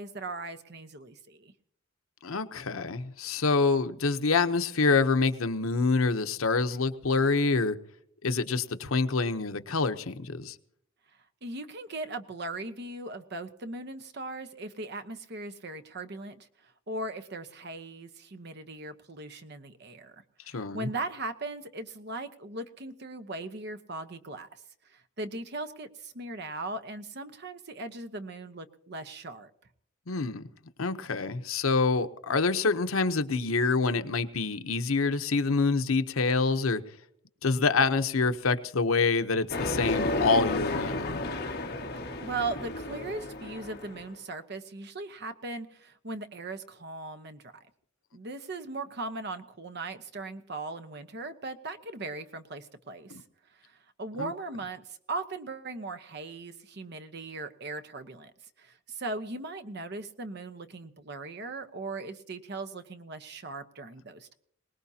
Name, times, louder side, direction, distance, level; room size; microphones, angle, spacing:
voice 1, 0.0-1.5 11.4-20.1 20.4-24.5 24.8-29.5 42.2-47.7 48.1-53.2 53.5-58.3 58.6-64.3, right 2 dB, 55° right, 1.0 m, -39 dB
voice 2, 2.2-7.8 8.2-10.6 20.5-20.9 30.1-30.4 30.8-36.8 37.4-41.2 53.1-53.2 54.2-54.3, left 4 dB, 85° left, 0.9 m, -26 dB
sound 1, 39.5-44.0, left 2 dB, 50° left, 1.7 m, -32 dB
22.5 x 19.0 x 2.8 m
head